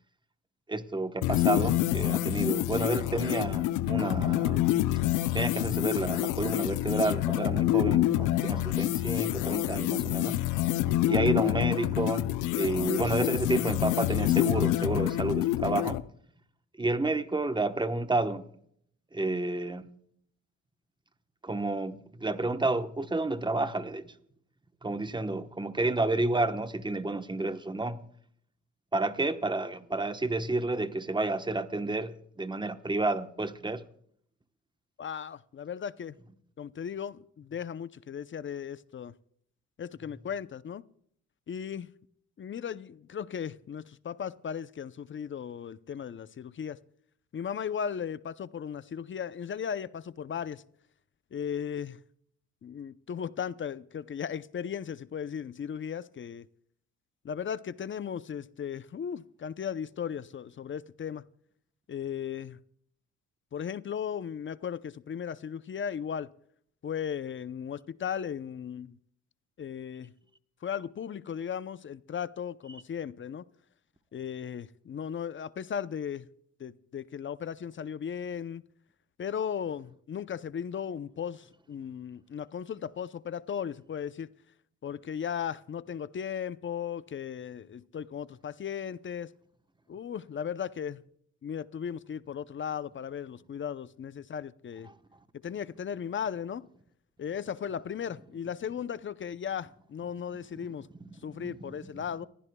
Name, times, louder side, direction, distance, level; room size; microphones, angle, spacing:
voice 1, 0.7-4.7 5.3-10.4 11.0-16.0 16.8-18.4 19.1-19.9 21.4-24.1 24.8-28.0 28.9-33.8 94.8-95.0 101.4-101.7, right 2 dB, 15° right, 1.1 m, -30 dB
sound 1, 1.2-16.0, left 14 dB, 90° left, 0.7 m, -27 dB
voice 2, 35.0-36.2 36.6-39.1 39.8-40.8 41.5-41.9 42.4-46.8 47.3-50.6 51.3-52.0 52.6-56.5 57.2-61.2 61.9-62.6 63.5-66.3 66.8-69.0 69.6-70.1 70.6-73.5 74.1-76.3 76.6-78.6 79.2-84.3 84.8-89.3 89.9-91.0 91.4-94.9 95.4-96.7 97.2-100.9 101.2-102.3, left 8 dB, 40° left, 0.7 m, -36 dB
30.0 x 15.5 x 2.3 m
cardioid pair, 90°, 30 cm